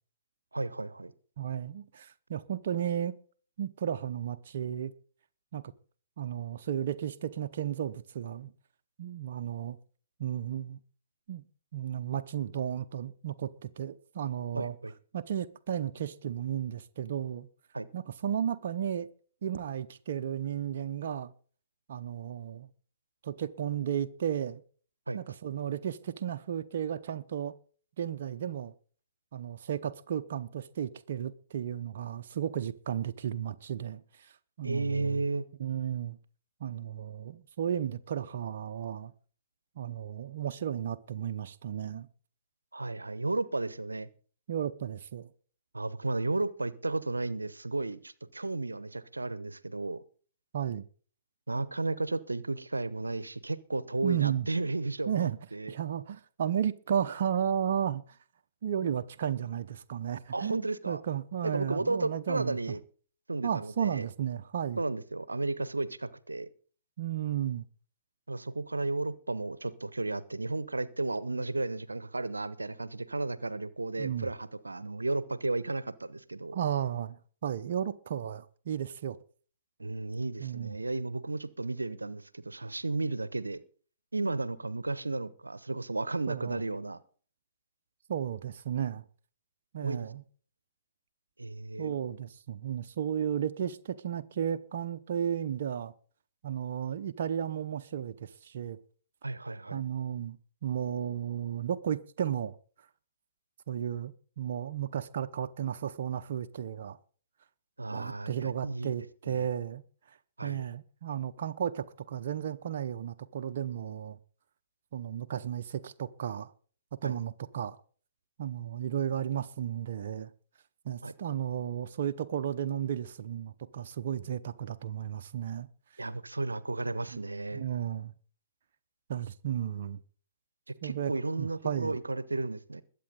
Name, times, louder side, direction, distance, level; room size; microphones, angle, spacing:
voice 1, 0.5-1.1 14.5-14.9 17.7-17.9 25.1-25.2 34.6-35.4 42.7-44.1 45.7-50.0 51.5-55.7 60.3-61.0 61.4-62.8 63.3-64.0 64.8-66.5 68.3-76.6 79.8-83.6 84.1-87.0 89.8-90.1 91.4-91.9 99.2-99.8 107.8-108.9 109.2-109.5 110.4-110.7 117.0-117.2 121.0-121.1 126.0-127.6 130.7-132.8, right 2 dB, 80° right, 0.8 m, -33 dB
voice 2, 1.4-3.1 3.6-4.9 5.5-5.6 6.2-8.5 9.0-9.8 10.2-10.8 11.3-11.4 11.7-14.8 15.1-17.5 17.9-19.1 19.4-21.3 21.9-22.7 23.2-24.6 25.1-27.5 28.0-28.7 29.3-34.3 34.6-35.2 35.6-36.2 36.6-39.1 39.8-42.1 44.5-45.3 50.5-50.8 54.0-54.5 55.1-55.4 55.7-58.2 58.6-62.6 63.4-64.8 67.0-67.6 74.0-74.3 76.5-79.2 80.4-80.7 86.3-86.6 88.1-89.0 89.7-90.2 91.8-95.9 96.4-98.8 99.7-100.4 100.6-102.6 103.7-107.0 107.9-109.8 110.4-114.2 114.9-116.5 117.0-117.8 118.4-120.3 120.8-125.7 127.5-128.1 129.1-130.0 130.8-131.1 131.4-132.0, right 9 dB, 50° right, 0.7 m, -34 dB
21.5 x 8.4 x 3.9 m
figure-of-eight pair, 120°, 0 cm